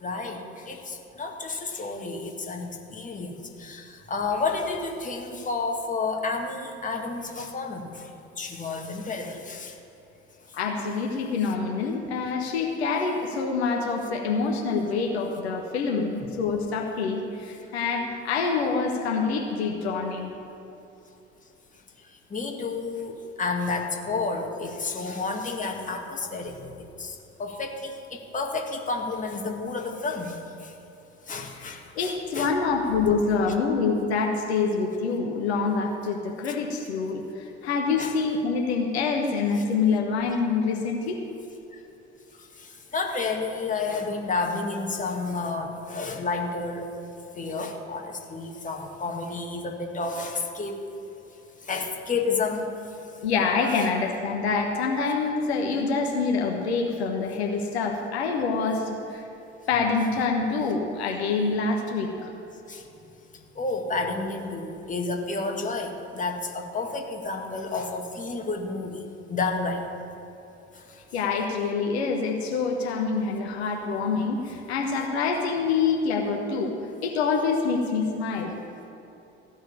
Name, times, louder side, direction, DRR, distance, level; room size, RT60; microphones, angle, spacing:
voice 1, 0.0-8.1 8.4-9.8 16.0-16.1 22.3-30.4 30.6-30.7 31.3-32.5 36.4-36.6 38.0-38.1 42.6-46.9 47.4-50.8 51.7-52.7 53.8-53.9 62.7-62.8 63.6-69.0 69.3-69.8, left 3 dB, 25° left, 2 dB, 2.0 m, -31 dB
voice 2, 10.5-20.3 31.5-31.7 32.0-41.2 53.2-59.2 59.7-62.3 71.1-76.7 77.0-78.5, left 4 dB, 70° left, 1 dB, 1.3 m, -26 dB
15.0 x 6.3 x 8.7 m, 2.9 s
figure-of-eight pair, 60°, 33 cm